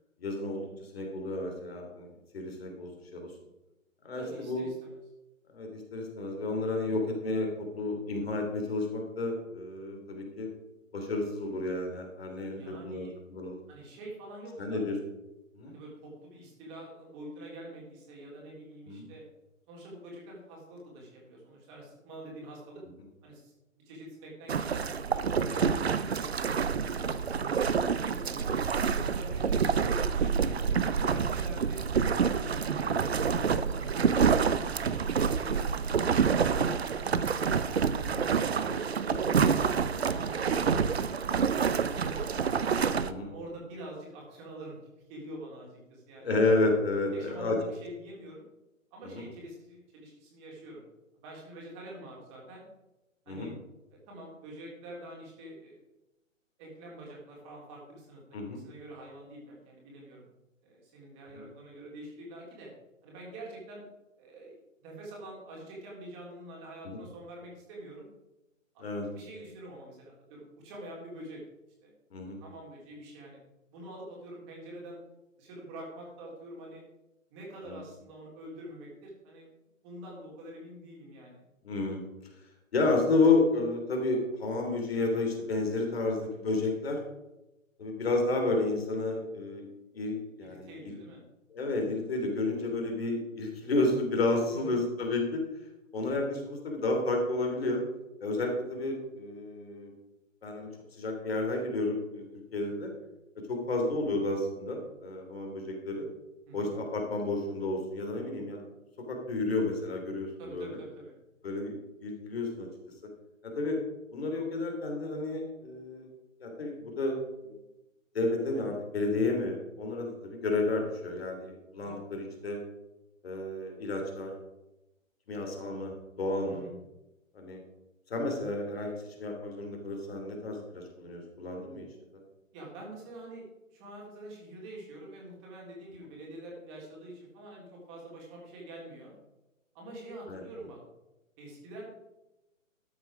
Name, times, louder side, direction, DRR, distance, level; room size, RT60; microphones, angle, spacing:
voice 1, 0.2-2.1 2.3-3.3 4.0-4.7 5.5-10.5 10.9-13.6 14.6-14.9 15.5-15.7 18.8-19.1 25.5-25.8 34.8-35.0 38.0-38.1 43.0-43.3 46.2-47.6 49.1-49.2 53.3-53.5 58.3-58.6 66.8-67.0 68.8-69.1 72.1-72.4 77.7-77.8 81.6-82.1 82.7-87.0 87.8-89.6 89.9-90.9 91.5-95.4 95.9-97.8 98.2-99.9 100.4-102.2 102.5-102.9 103.5-106.0 106.5-108.6 109.1-110.8 111.4-112.7 113.5-113.8 114.1-116.1 116.4-117.2 117.4-117.5 118.1-122.6 123.2-124.3 125.3-126.6 127.3-127.6 128.1-131.9 140.3-140.4, left 2 dB, 50° left, 1 dB, 3.1 m, -31 dB
voice 2, 4.1-4.9 12.5-13.2 13.7-14.9 15.7-19.2 19.7-22.8 23.2-27.3 27.9-30.6 30.9-31.8 32.3-34.4 35.0-37.6 38.0-39.2 39.7-42.4 43.2-44.8 45.1-46.3 47.1-48.5 48.9-50.8 51.1-52.6 53.2-53.5 53.9-55.8 56.6-58.2 58.5-60.3 60.6-62.7 63.0-63.8 64.2-64.6 64.8-68.1 68.7-71.4 71.8-71.9 72.4-73.4 73.7-75.0 75.4-76.8 77.3-79.5 79.8-81.4 90.4-91.2 94.5-94.8 102.5-102.7 106.5-106.7 110.4-111.2 121.8-122.0 122.3-122.4 126.5-126.8 132.5-133.5 133.7-139.1 139.7-140.8 141.4-141.9, right 1 dB, 20° right, -3 dB, 3.2 m, -46 dB
sound 1, 24.5-43.1, right 6 dB, 50° right, 0.7 m, -27 dB
13.0 x 7.9 x 4.9 m, 0.96 s
figure-of-eight pair, 135°, 40 cm